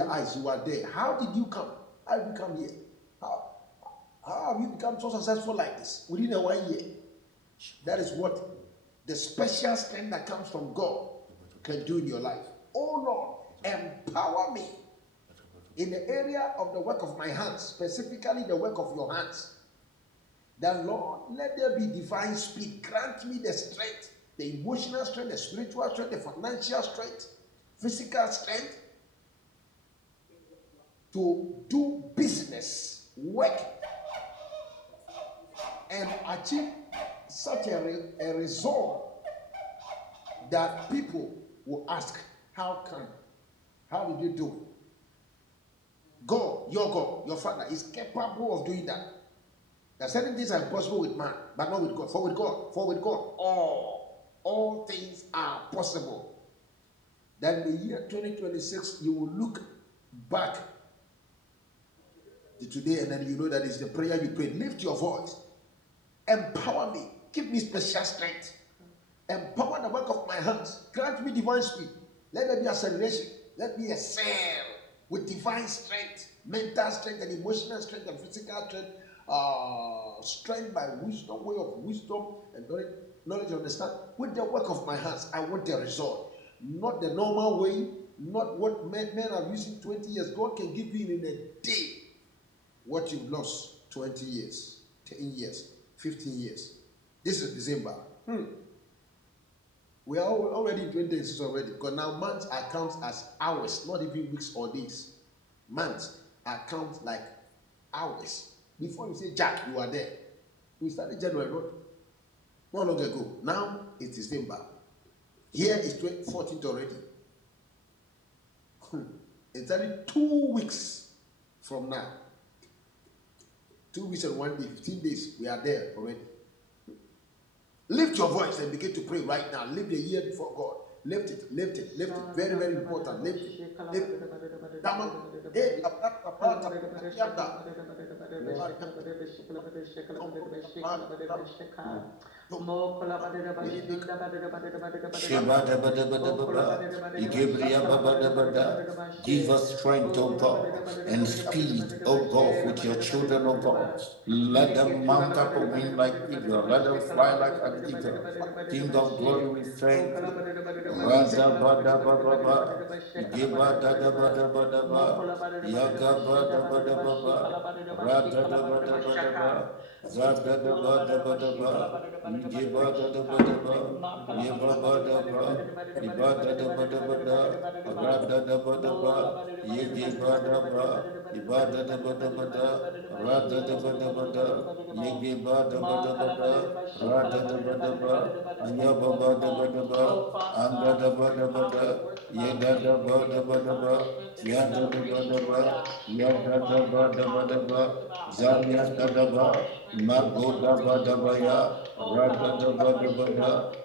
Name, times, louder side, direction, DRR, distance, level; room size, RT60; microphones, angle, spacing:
voice 1, 0.0-1.7 2.1-2.7 3.2-3.4 4.2-6.8 7.8-8.3 9.1-11.0 11.6-12.4 12.7-13.3 13.6-14.7 15.8-19.5 20.6-23.9 24.4-27.1 27.8-28.7 31.1-31.4 31.7-33.5 35.9-36.7 37.3-39.0 40.4-41.3 41.7-42.2 42.5-43.1 43.9-44.6 46.2-49.0 50.0-54.0 54.4-56.2 57.4-59.5 60.1-60.5 62.6-65.3 66.3-67.0 67.3-68.5 69.3-71.9 72.3-73.3 73.6-74.8 75.1-82.3 82.5-82.9 83.3-83.9 84.2-87.9 88.2-91.4 91.6-91.9 92.9-93.7 93.9-94.8 95.1-95.6 96.0-96.7 97.2-98.0 98.3-98.5 100.1-105.0 105.7-106.1 106.4-107.2 107.9-108.4 108.8-110.1 110.8-111.6 112.7-114.6 115.5-117.0 118.8-119.1 119.5-121.0 121.6-122.1 123.9-126.2 127.9-130.7 131.0-133.4 133.9-134.0 134.8-135.1 135.5-136.1 136.4-136.6 137.2-137.5 138.6-138.7 140.2-140.3 140.8-141.0 141.3-141.4 142.5-142.6 143.6-143.8 145.3-145.4 147.6-147.7 151.4-151.5 160.9-161.4 180.0-180.1, left 1 dB, 15° left, 0 dB, 0.9 m, -32 dB
voice 2, 30.3-30.8 34.9-35.2 35.5-36.0 40.4-40.5 62.2-62.6 138.4-138.6 141.8-142.0 143.6-143.9 147.2-147.4 151.2-151.3 155.7-155.8 160.8-161.1 162.4-162.5 171.6-171.7 172.8-172.9 173.6-174.4 175.5-175.6 179.8-180.0 183.3-183.4 187.0-187.1 192.4-192.7 198.4-198.7 200.1-200.2 202.1-202.4 203.0-203.1, left 3 dB, 45° left, 1 dB, 1.0 m, -38 dB
Bark, 33.5-40.5 40.8-41.0, right 4 dB, 60° right, 1.8 m, -39 dB
voice 3, 131.9-135.7 136.4-145.7 146.2-149.5 150.0-154.0 154.3-164.4 164.8-170.3 170.6-173.4 173.9-178.2 178.7-185.3 185.7-189.7 190.0-203.8, left 1 dB, 10° right, -2 dB, 1.4 m, -37 dB
voice 4, 145.1-146.8 147.2-148.8 149.2-150.8 151.1-153.9 154.3-158.2 158.7-160.1 160.9-162.8 163.2-165.2 165.6-167.5 168.0-169.6 170.1-173.8 174.3-175.7 176.0-177.5 177.9-179.3 179.6-181.0 181.3-182.8 183.1-184.6 184.9-186.6 187.0-188.3 188.6-190.2 190.5-192.0 192.3-194.1 194.4-197.9 198.3-199.6 199.9-201.7 202.0-203.6, right 1 dB, 45° right, 5 dB, 0.8 m, -25 dB
14.5 x 5.1 x 2.5 m, 0.91 s
head